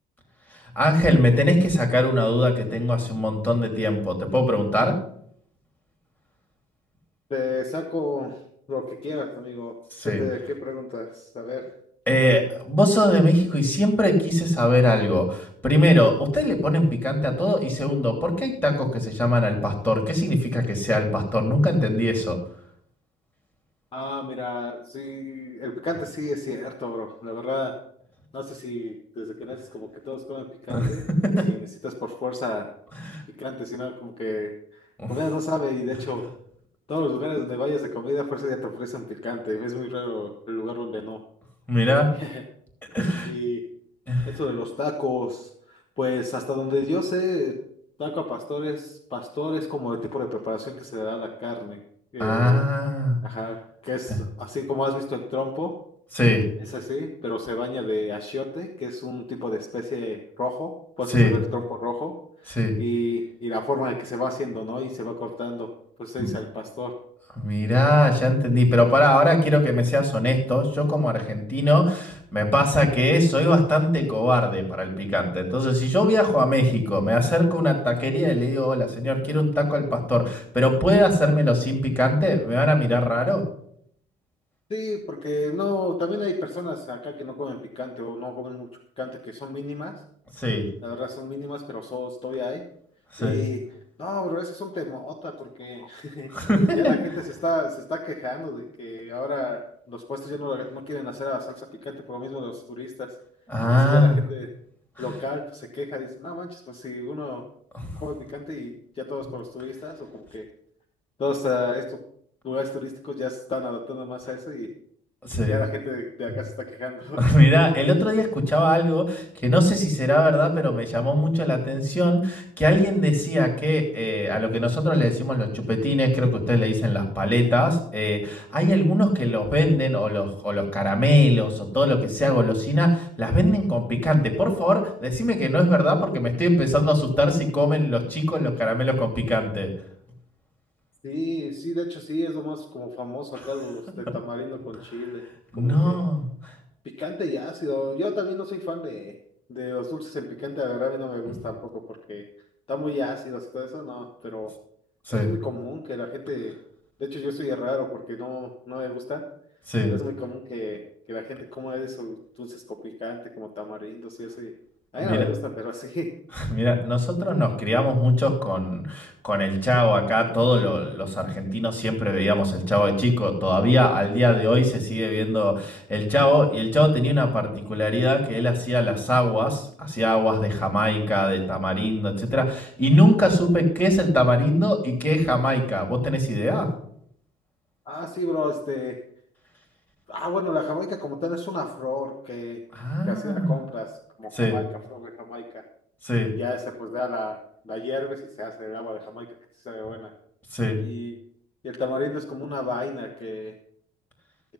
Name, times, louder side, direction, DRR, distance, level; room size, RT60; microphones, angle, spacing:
voice 1, 0.8-5.0 9.9-10.2 12.1-22.4 30.7-31.5 33.0-33.2 35.0-35.1 41.7-42.2 42.9-43.3 44.1-44.4 52.2-53.2 56.1-56.5 61.1-61.3 62.6-62.8 66.2-66.3 67.4-83.5 90.4-90.7 93.1-93.4 96.3-96.9 103.5-104.2 105.0-105.1 107.8-107.9 115.2-115.6 117.2-139.7 145.5-146.5 155.1-155.3 159.7-159.9 164.9-165.2 166.3-186.7 192.7-193.5 194.3-194.6 196.0-196.3 200.5-200.8, left 1 dB, 10° left, 3 dB, 3.1 m, -21 dB
voice 2, 7.3-8.4 8.7-9.7 10.0-11.6 23.9-27.8 28.3-31.0 31.4-32.7 33.4-36.2 36.9-41.2 42.1-42.4 43.2-43.6 44.2-47.6 48.0-51.8 52.1-52.6 53.2-55.7 56.6-62.1 62.4-65.7 66.0-66.9 84.7-88.7 89.0-89.9 90.8-92.6 93.2-93.6 94.0-96.3 96.7-99.6 99.9-103.1 103.7-104.5 105.0-107.4 108.0-110.4 111.2-112.0 112.4-114.7 115.4-117.2 141.0-145.2 145.6-146.0 147.0-149.1 149.5-151.7 152.1-152.2 152.7-154.5 155.1-156.5 157.0-159.2 159.9-160.8 161.1-164.5 164.9-166.1 187.9-189.0 190.1-192.6 193.0-193.9 194.2-195.6 196.3-197.4 197.6-199.3 199.6-200.1 200.8-201.2 201.6-203.5, left 2 dB, 35° left, 3 dB, 1.4 m, -31 dB
14.0 x 7.0 x 5.6 m, 0.65 s
cardioid pair, 110°, 17 cm